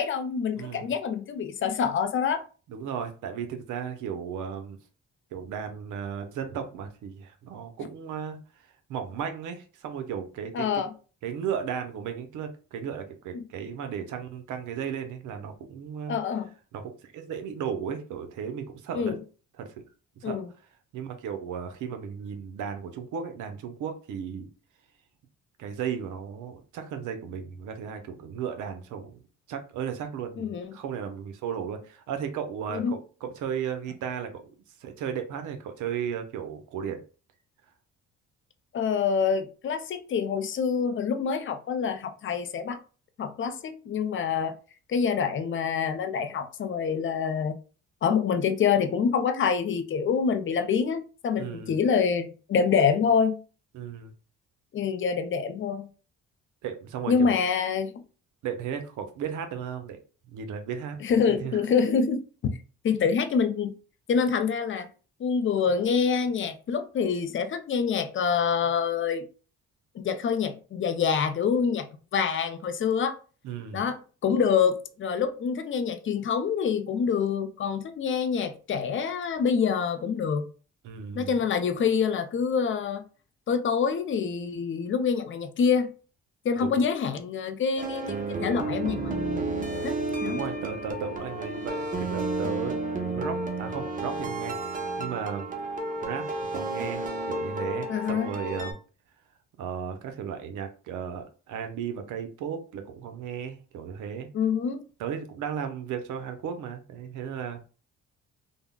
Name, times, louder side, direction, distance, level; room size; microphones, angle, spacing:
voice 1, 0.0-2.4 10.5-10.9 13.3-13.4 16.1-16.5 18.9-19.2 20.2-20.5 30.4-30.7 32.7-33.0 38.7-42.8 43.2-44.6 44.9-47.6 48.0-53.4 54.7-55.9 57.1-57.9 61.0-62.2 62.8-63.7 64.1-64.9 65.2-69.2 70.0-71.9 72.1-73.2 73.7-80.5 81.1-83.0 83.5-85.9 86.4-89.9 90.2-90.4 97.9-98.3 104.3-104.8, left 6 dB, 40° left, 0.4 m, -26 dB
voice 2, 0.6-0.9 2.7-4.8 5.3-8.4 8.9-10.8 11.2-16.2 16.7-19.2 19.6-19.7 20.2-20.4 20.9-24.5 25.6-29.2 29.5-34.5 34.8-37.0 51.4-51.8 53.7-54.1 56.6-57.4 58.4-60.0 60.3-61.0 61.4-61.6 73.4-73.9 80.8-81.4 86.6-86.8 90.2-92.8 93.0-95.5 96.0-96.3 96.5-98.8 99.6-104.3 105.0-107.7, right 7 dB, 80° right, 0.6 m, -35 dB
sound 1, 87.8-98.7, right 2 dB, 25° right, 0.6 m, -32 dB
3.5 x 2.0 x 2.2 m
cardioid pair, 90°, 30 cm